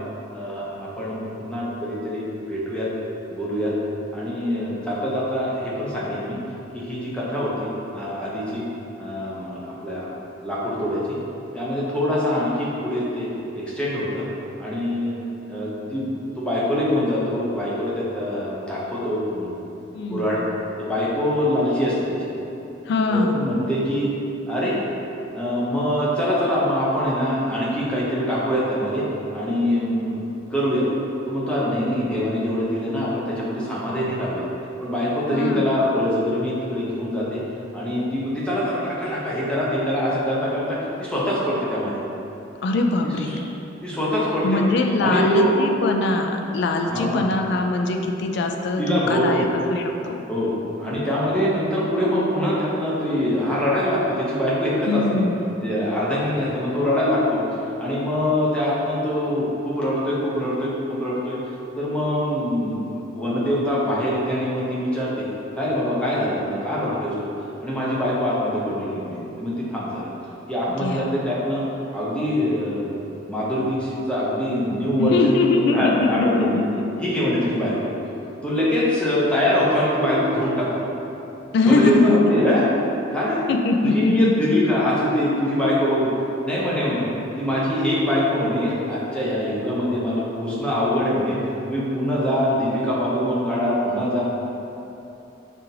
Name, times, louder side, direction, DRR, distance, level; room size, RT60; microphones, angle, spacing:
voice 1, 0.3-2.9 3.3-3.7 4.1-6.4 6.7-8.6 9.0-10.1 10.4-11.2 11.5-14.2 14.6-15.2 15.5-16.1 16.4-19.6 20.1-20.4 20.8-22.3 23.1-24.1 24.5-24.7 25.3-29.0 29.3-30.2 30.5-30.8 31.3-34.5 34.8-37.4 37.7-42.0 43.0-43.4 43.8-44.6 45.0-45.5 46.8-47.2 48.8-49.5 50.3-55.2 55.6-57.4 57.8-61.4 61.8-62.8 63.1-65.3 65.6-67.3 67.6-70.1 70.5-71.7 71.9-72.9 73.3-76.5 77.0-77.9 78.4-80.7 81.6-82.7 83.1-83.4 83.8-86.1 86.4-87.1 87.3-91.4 91.7-94.2, equal, 5° left, -8 dB, 0.6 m, -24 dB
voice 2, 19.9-20.3 22.9-23.4 35.3-35.7 42.6-43.4 44.4-50.2 54.9-55.4 70.8-71.0 75.0-76.7 81.5-82.2 83.5-84.3, left 3 dB, 60° left, 3 dB, 0.3 m, -22 dB
5.5 x 2.6 x 2.7 m, 2.9 s
head